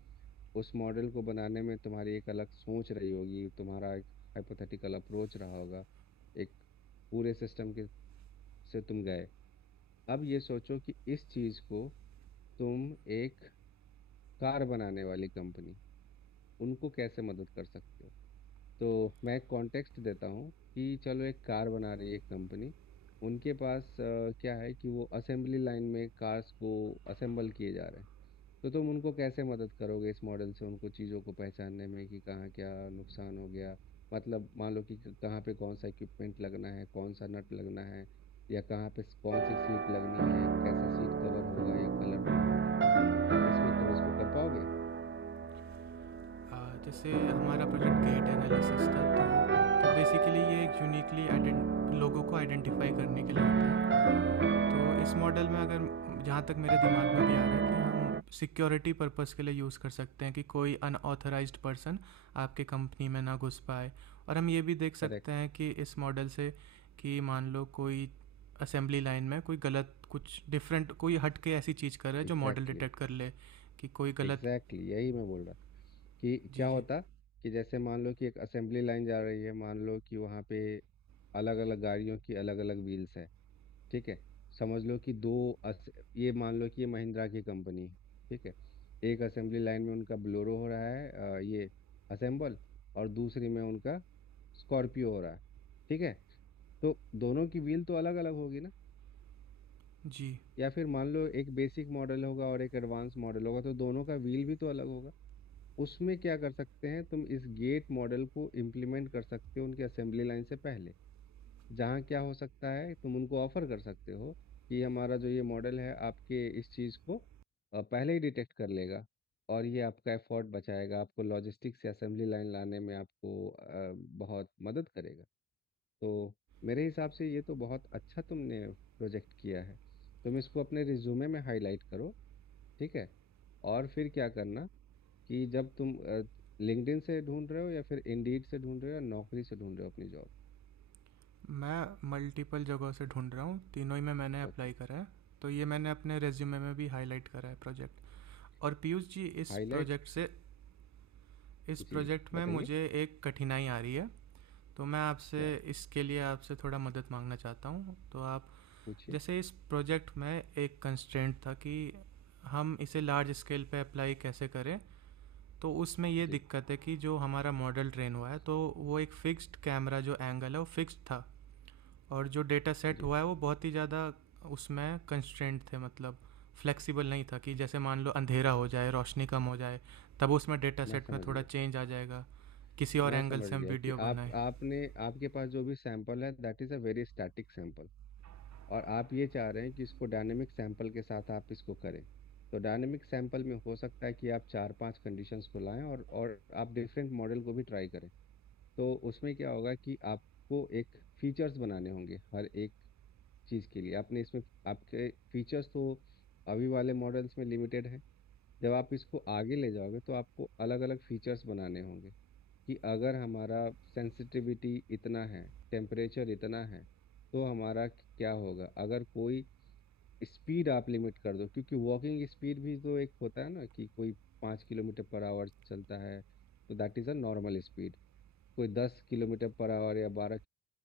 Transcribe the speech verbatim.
उस मॉडल को बनाने में तुम्हारी एक अलग सोच रही होगी, तुम्हारा एक हाइपोथेटिकल अप्रोच रहा होगा, एक पूरे सिस्टम के से तुम गए। अब ये सोचो कि इस चीज़ को तुम एक कार बनाने वाली कंपनी, उनको कैसे मदद कर सकते हो। तो मैं एक कॉन्टेक्स्ट देता हूँ कि चलो एक कार बना रही है एक कंपनी, उनके पास अ, क्या है कि वो असेंबली लाइन में कार्स को असेंबल किए जा रहे हैं। तो तुम उनको कैसे मदद करोगे इस मॉडल से, उनको चीज़ों को पहचानने में कि कहाँ क्या नुकसान हो गया। मतलब मान लो कि क- कहाँ पे कौन सा इक्विपमेंट लगना है, कौन सा नट लगना है, या कहाँ पे स- कौन सी सीट लगनी है, कैसा सीट कवर होगा या कलर होगा, इसमें तुम इसको कर पाओगे। आ, जैसे हमारा प्रोजेक्ट गेट एनालिसिस था, तो, तो बेसिकली ये एक यूनिकली लोगों को आइडेंटिफाई करने के लिए होता है। तो इस मॉडल में अगर जहाँ तक मेरे दिमाग में भी आ रहा है कि हम सिक्योरिटी पर्पस के लिए यूज़ कर सकते हैं कि कोई अनऑथराइज्ड पर्सन आपके कंपनी में ना घुस पाए। और हम ये भी देख सकते करेक्ट। हैं कि इस मॉडल से कि मान लो कोई असेंबली लाइन में कोई गलत कुछ डिफरेंट कोई हट के ऐसी चीज़ कर रहा है जो मॉडल एग्जैक्टली डिटेक्ट कर ले कि कोई गलत। एग्जैक्टली यही मैं बोल रहा कि जी क्या जी। होता कि जैसे मान लो कि एक असेंबली लाइन जा रही है, मान लो कि वहाँ पे अलग अलग गाड़ियों की अलग अलग व्हील्स है। ठीक है। समझ लो कि दो अस, ये मान लो कि ये महिंद्रा की कंपनी है। ठीक है। एक असेंबली लाइन में उनका ब्लोरो हो रहा है, अ, ये असेंबल, और दूसरी में उनका स्कॉर्पियो हो रहा है। ठीक है। तो दोनों की व्हील तो अलग अलग होगी ना। जी या फिर मान लो एक बेसिक मॉडल होगा और एक एडवांस मॉडल होगा, तो दोनों का व्हील भी तो अलग होगा। उसमें क्या कर सकते हैं तुम, इस गेट मॉडल को इम्प्लीमेंट कर सकते हो उनके असेंबली लाइन से पहले। जहाँ क्या हो सकता है, तुम उनको ऑफर कर सकते हो कि हमारा जो ये मॉडल है आपके इस चीज़ को अ, पहले ही डिटेक्ट कर लेगा, और ये आपका एफर्ट बचाएगा, आपको लॉजिस्टिक्स से असेंबली लाइन लाने में आपको अ, बहुत मदद करेगा। तो मेरे हिसाब से ये तो बहुत अच्छा तुमने प्रोजेक्ट किया है। तुम इसको अपने रिज्यूमे में हाईलाइट करो। ठीक है। और फिर क्या करना कि जब तुम लिंक्डइन से ढूंढ रहे हो या फिर इंडीड से ढूंढ रहे हो या नौकरी से ढूंढ रहे हो अपनी जॉब। मैं मल्टीपल जगहों से ढूंढ रहा हूँ, तीनों ही में मैंने अप्लाई करा है। तो ये मैंने अपने रेज्यूमे में भी हाईलाइट करा है प्रोजेक्ट। और पीयूष जी, इस हाईलाइट। प्रोजेक्ट से इस जी प्रोजेक्ट में बताइए। मुझे एक कठिनाई आ रही है, तो मैं आपसे क्या। इसके लिए आपसे थोड़ा मदद मांगना चाहता हूँ। तो आप, पूछिए। जैसे इस प्रोजेक्ट में एक कंस्ट्रेंट था कि हम इसे लार्ज स्केल पे अप्लाई कैसे करें। तो उसमें ये जी दिक्कत है कि जो हमारा मॉडल ट्रेन हुआ है तो वो एक फ़िक्स्ड कैमरा जो एंगल है वो फिक्स्ड था, और जो डेटा सेट जी हुआ है वो बहुत ही ज़्यादा उसमें कंस्ट्रेंट थे, मतलब फ्लेक्सिबल नहीं था कि जैसे मान लो अंधेरा हो जाए, रोशनी कम हो जाए, तब उसमें डेटा मैं सेट में समझ थोड़ा गया। चेंज आ जाएगा, किसी और मैं एंगल समझ से हम गया कि वीडियो आप बनाए। आपने आपके पास जो भी सैंपल है that is a very static sample, और आप ये चाह रहे हैं कि इसको डायनेमिक सैंपल के साथ आप इसको करें। तो डायनेमिक सैंपल में हो सकता है कि आप चार पांच कंडीशंस को लाएं और और आप डिफरेंट मॉडल को भी ट्राई करें। तो उसमें क्या होगा कि आपको एक फीचर्स बनाने होंगे हर एक चीज़ के लिए। आपने इसमें आपके फीचर्स तो अभी वाले मॉडल्स में लिमिटेड है। जब आप इसको आगे ले जाओगे तो आपको अलग अलग फीचर्स बनाने होंगे कि अगर हमारा सेंसिटिविटी इतना है, टेम्परेचर इतना है, तो हमारा क्या होगा। अगर कोई स्पीड आप लिमिट कर दो, क्योंकि वॉकिंग स्पीड भी तो एक होता है ना कि कोई पाँच किलोमीटर पर आवर चलता है, तो that is a normal speed. कोई दस किलोमीटर पर आवर या बारह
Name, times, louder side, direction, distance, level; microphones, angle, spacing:
voice 1, 0.5-4.0 4.3-5.8 6.3-6.5 7.1-7.9 8.7-9.3 10.1-10.8 11.1-11.9 12.6-13.5 14.4-15.7 16.6-17.7 18.0-18.1 18.8-22.7 23.2-28.0 28.6-33.8 34.1-38.1 38.5-42.5 43.4-44.7 65.0-65.2 72.2-72.8 74.2-75.5 76.2-77.0 77.4-80.8 81.3-83.3 83.9-84.2 84.5-87.9 88.3-88.5 89.0-91.7 92.1-92.6 92.9-94.0 94.5-95.4 95.9-96.2 96.8-98.7 100.6-105.1 105.8-110.9 111.7-114.3 114.7-117.2 117.7-119.0 119.5-125.2 126.0-126.3 126.6-128.7 129.0-129.8 130.2-132.1 132.8-133.1 133.6-134.7 135.3-136.3 136.6-140.3 144.4-144.5 149.5-149.9 151.9-152.1 152.3-152.7 155.4-155.5 158.9-159.2 166.3-166.4 173.0-173.1 180.9-181.4 183.0-187.9 188.7-192.0 192.5-198.1 198.8-200.2 200.5-200.8 201.2-202.7 203.5-206.0 206.5-208.0 208.6-212.1 212.7-216.8 217.3-219.4 220.2-224.1 224.4-226.2 226.7-227.9 228.6-230.5, left 5 dB, 30° left, 4.6 m, -37 dB
sound 1, 39.3-58.2, right 6 dB, 40° right, 3.6 m, -31 dB
voice 2, 46.5-53.8 54.7-63.9 64.3-68.1 68.6-73.6 73.9-74.5 76.5-76.8 100.0-100.4 141.5-145.1 145.4-147.9 148.3-150.3 151.7-154.1 154.8-158.4 159.1-162.0 162.4-164.8 165.6-171.2 172.1-176.2 176.6-182.2 182.8-184.3 188.2-188.3, right 10 dB, 65° right, 2.9 m, -36 dB
cardioid pair, 90°, 30 cm